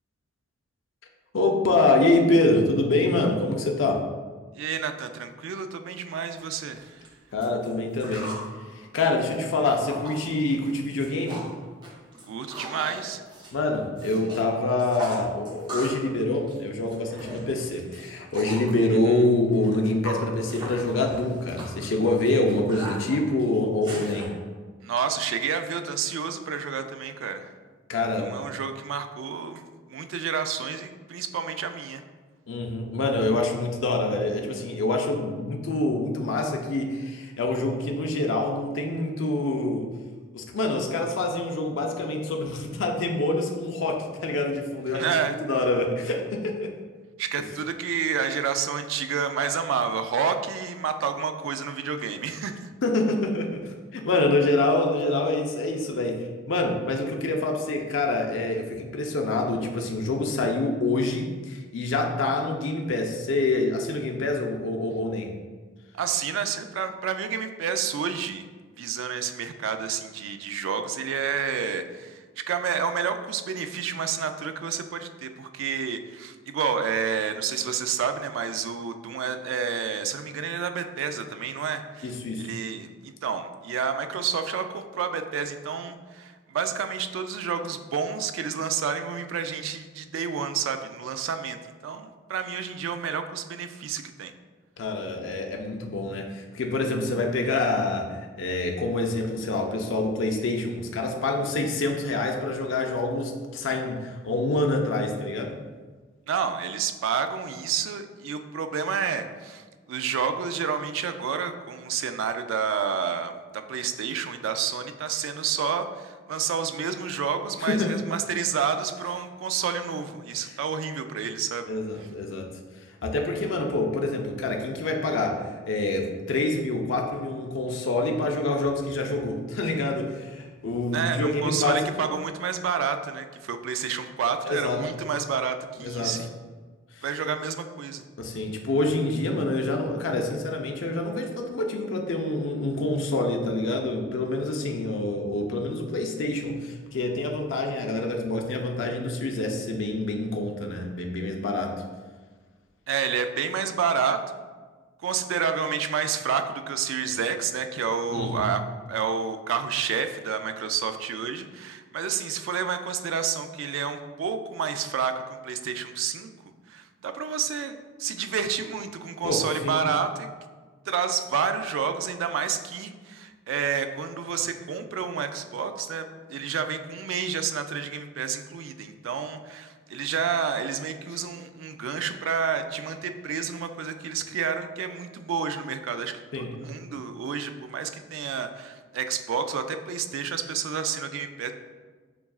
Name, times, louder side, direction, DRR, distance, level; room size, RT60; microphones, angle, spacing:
voice 1, 1.3-4.0 7.3-8.3 8.7-11.4 13.5-24.3 27.9-28.3 32.5-39.9 40.3-46.7 52.8-65.3 82.0-82.5 94.8-105.6 117.7-117.9 121.7-122.5 123.0-132.1 134.5-135.0 135.8-136.1 137.0-137.1 138.2-151.7 158.1-158.6 169.2-169.8 186.3-186.5, left 2 dB, 70° left, 3 dB, 0.5 m, -26 dB
voice 2, 4.5-7.0 12.3-13.2 19.1-19.2 24.8-27.5 28.2-32.0 44.9-45.3 47.2-52.7 65.9-68.4 68.8-82.1 82.4-91.6 91.8-94.3 106.3-121.7 130.9-136.3 137.0-138.0 152.9-154.2 155.0-158.6 158.9-166.3 166.7-167.7 168.0-170.3 170.9-191.5, right 7 dB, 80° right, 8 dB, 0.3 m, -29 dB
sound 1, 6.4-6.5 6.8-8.5 8.8-10.2 10.5-10.7 11.0-11.5 11.8-14.4 14.7-16.1 16.3-18.7 19.2-24.3, right 1 dB, 20° right, 0.6 m, -38 dB
6.8 x 2.4 x 2.3 m, 1.4 s
head